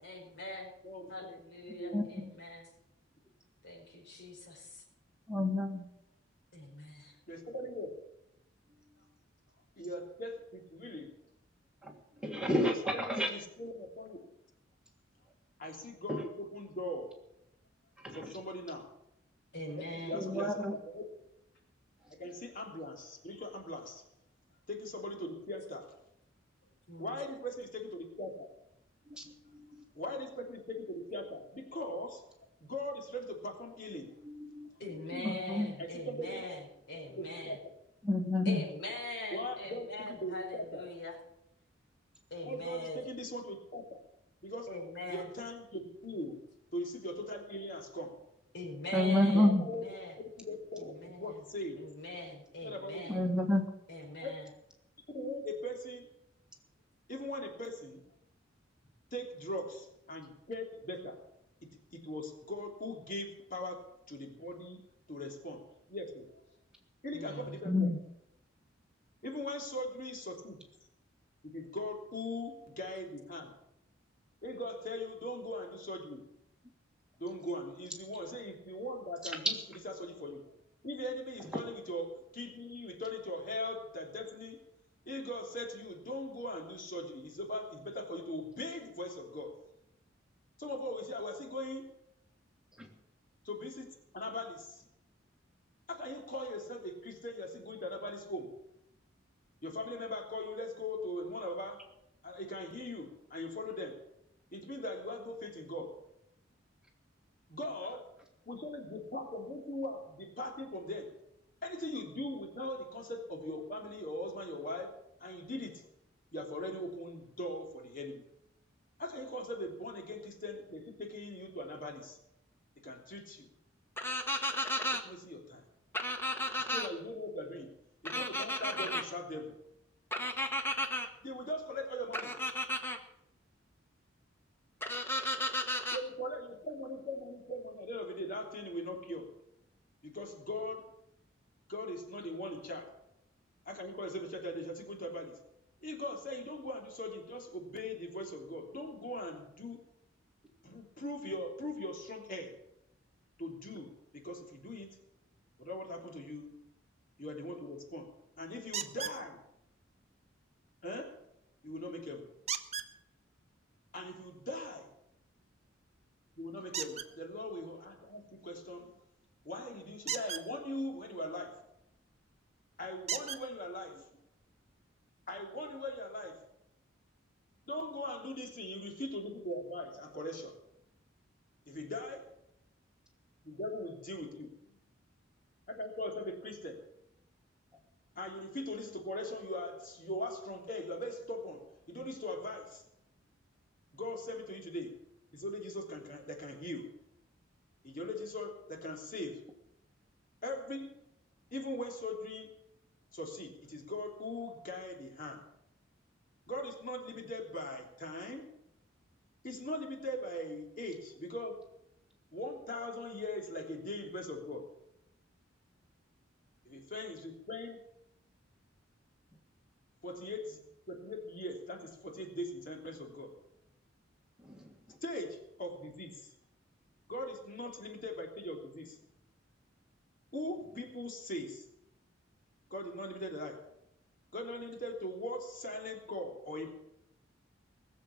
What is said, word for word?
Amen. Hallelujah. Amen. Thank you, Jesus. Amen. Amen. There's somebody here. Your death is really. I see God open door for somebody now. Amen. I can see ambulance, spiritual ambulance, taking somebody to the theater. Mm. Why this person is taken to the theater? Why this person is taken to the theater? Because God is ready to perform healing. Amen. Amen. Amen. Amen. Amen. Hallelujah. Amen. God is taking this one to the theater because Amen. Your time to heal, to receive your total healing has come. Amen. Amen. Amen. What says? Amen. Amen. Amen. A person, even when a person take drugs and get better, it, it was God who gave power to the body to respond. Yes. Healing can come different ways. Even when surgery succeeds, it is God who guides the hand. If God tell you, don't go and do surgery, don't go and. He's the one. Say it's the one that can do spiritual surgery for you. If the enemy is turning with your kidney, returning to your health, that destiny, if God said to you, don't go and do surgery, it's, about, it's better for you to obey the voice of God. Some of us will say, I was still going to visit an herbalist. How can you call yourself a Christian? You're still going to an herbalist home. Your family member call you, let's go to one of our, and he can hear you, and you follow them. It means that you have no faith in God. God will only depart from those who are departing from them. Anything you do without the concept of your family, your husband, your wife, and you did it, you have already opened door for the enemy. How can you call yourself a born-again Christian? They keep taking you to an herbalist. They can treat you. Don't see your time. So you know what they're doing. If you don't start them to serve them, they will just collect all your money. They will collect, you spend money, spend money, spend money. At the end of the day, that thing will not cure. Because God, God is not the one in charge. How can you call yourself a church that they shall still go to herbalist? If God says you don't go and do surgery, just obey the voice of God. Don't go and do prove your prove your strong head to do, because if you do it, whatever what happened to you, you are the one to respond. And if you die, eh, you will not make heaven. And if you die, you will not make heaven. The Lord will ask you a question. Why did you say, I warn you when you are alive? I warn you when you are alive. I warn you when you are alive. Don't go and do this thing. You refuse to look for advice and correction. If you die, the devil will deal with you. I can call yourself a Christian. And you refuse to listen to correction, you are you are strong head, you are very stubborn. You don't listen to advice. God sent me to you today. It's only Jesus can, can, that can heal. It's only Jesus that can save. Every, even when surgery succeeds, it is God who guides the hand. God is not limited by time. It's not limited by age, because one thousand years is like a day in the presence of God. If you spend, if you spend forty-eight, forty-eight years, that is forty-eight days in the presence of God. Stage of disease. God is not limited by stage of disease. Who people says God is not limited to life. God is not limited to what silent call or him.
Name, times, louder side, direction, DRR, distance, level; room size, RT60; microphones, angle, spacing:
voice 1, 0.0-0.7 1.1-2.7 3.6-4.8 6.5-7.2 19.5-20.3 26.9-27.2 34.8-37.6 38.5-41.2 42.3-43.0 44.7-45.3 48.5-49.5 49.8-50.1 50.8-51.4 51.8-53.2 53.9-54.5 67.1-67.6, left 1 dB, 65° left, 0 dB, 5.2 m, -42 dB
voice 2, 0.8-1.3 1.6-2.0 7.3-8.0 9.8-11.1 12.6-14.2 15.6-17.2 18.1-18.8 19.7-20.6 20.9-21.0 22.1-24.0 24.7-25.9 27.0-28.5 29.9-32.2 32.6-34.1 35.8-36.4 37.1-37.6 39.3-40.3 40.7-40.9 42.5-43.8 44.4-44.7 45.1-46.4 46.7-48.2 49.3-49.8 50.4-51.8 52.6-53.1 54.2-54.3 55.1-56.1 57.1-58.0 59.1-61.2 61.6-64.8 65.1-65.6 65.9-66.3 67.0-67.9 69.2-70.6 71.4-73.5 74.4-76.2 77.2-79.6 79.8-80.4 80.8-84.6 85.0-89.5 90.6-91.9 93.4-94.8 95.9-98.6 99.6-101.8 102.2-104.0 104.5-105.9 107.5-108.0 108.4-111.1 111.6-114.9 115.2-115.8 116.3-118.2 119.0-122.2 122.8-123.5 124.8-125.6 126.7-127.7 128.0-129.6 131.2-132.3 135.9-139.3 140.0-140.8 141.7-142.9 143.6-145.4 145.8-149.8 150.6-152.5 153.4-155.0 155.6-156.6 157.2-158.1 158.4-159.4 160.8-161.1 161.6-162.3 163.9-164.8 166.4-168.9 169.4-171.6 172.8-174.1 175.3-176.4 177.7-180.5 181.6-182.3 183.4-184.8 185.7-186.8 188.1-192.8 193.9-194.9 195.3-196.9 197.8-199.4 200.4-200.9 201.5-202.5 203.1-205.4 206.5-208.5 209.4-211.6 212.3-214.6 216.6-217.8 220.0-220.6 220.9-223.3 225.0-226.3 227.1-229.0 230.3-231.6 232.7-233.6 234.3-236.7, left 1 dB, 45° left, 2 dB, 3.3 m, -40 dB
voice 3, 1.9-2.3 5.3-5.9 11.8-13.3 16.1-16.3 18.0-18.3 20.1-20.7 29.1-29.2 34.2-34.7 35.1-35.7 38.0-38.6 48.9-49.6 53.1-53.6 67.6-68.0 92.8-92.9 224.4-224.7, left 1 dB, 5° right, 1 dB, 1.7 m, -30 dB
sound 1, 124.0-125.0 125.9-126.9 128.0-129.0 130.1-131.1 132.1-133.0 134.8-136.0, left 1 dB, 10° left, 1.4 m, -34 dB
sound 2, 158.7-159.2 162.5-162.9 166.7-167.1 170.0-170.5 172.1-172.2 173.1-173.4 174.4-174.5 175.0-175.1, right 8 dB, 35° right, 1.1 m, -36 dB
20.0 x 7.5 x 8.8 m, 0.80 s
head